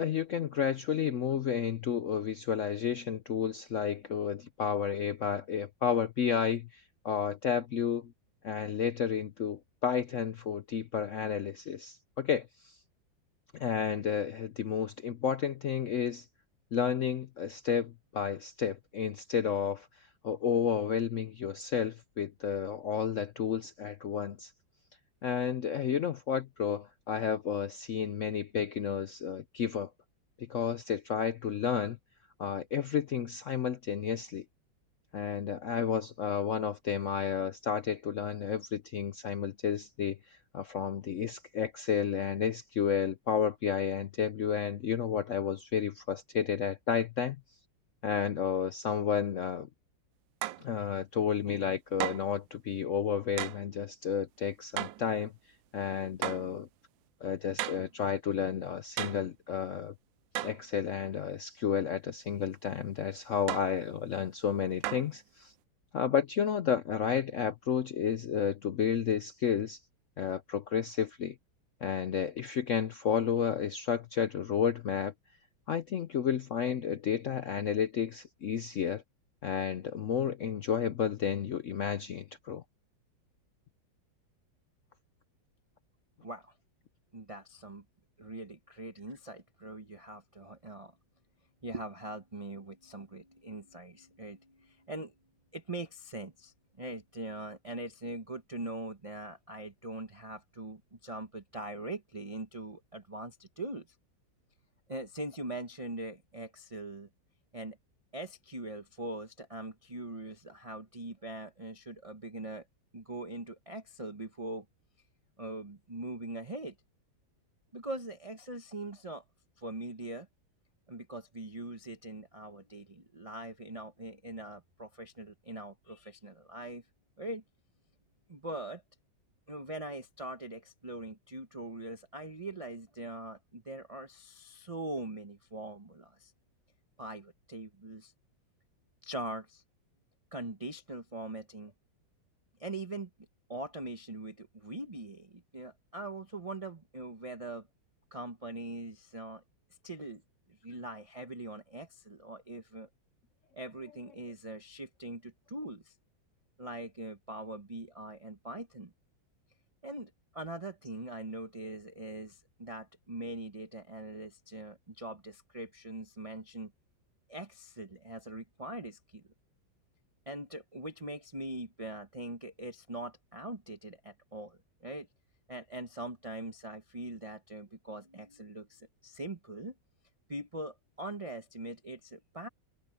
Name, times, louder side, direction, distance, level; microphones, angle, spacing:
voice 1, 0.0-8.1 8.4-12.8 13.5-16.3 16.7-24.5 25.2-29.9 30.4-32.0 32.4-34.4 35.1-47.4 48.0-49.7 50.6-55.3 55.7-56.7 57.2-59.9 60.4-65.5 65.9-69.8 70.2-71.3 71.8-75.1 75.7-79.0 79.4-82.6, left 8 dB, 70° left, 0.7 m, -31 dB
sound 1, 50.4-50.7 52.0-52.4 53.4-53.6 54.8-55.1 56.2-56.5 57.6-57.9 59.0-59.3 60.3-60.6 63.5-63.8 64.8-65.2, right 14 dB, 80° right, 1.3 m, -35 dB
voice 2, 86.2-86.5 87.1-87.8 88.2-90.9 91.6-95.1 95.5-103.9 104.9-107.1 107.5-107.8 108.1-112.7 112.9-114.6 115.4-116.7 117.7-119.2 119.6-120.3 120.9-126.8 127.2-127.4 128.3-128.8 129.5-136.3 137.0-138.1 139.0-139.6 140.3-141.7 142.6-143.1 143.5-147.7 148.1-149.4 149.8-150.2 150.6-152.9 153.5-155.9 156.6-158.9 159.8-166.7 167.3-169.2 170.3-175.1 175.5-179.7 180.3-182.5, right 2 dB, 25° right, 0.9 m, -42 dB
omnidirectional pair, 2.1 m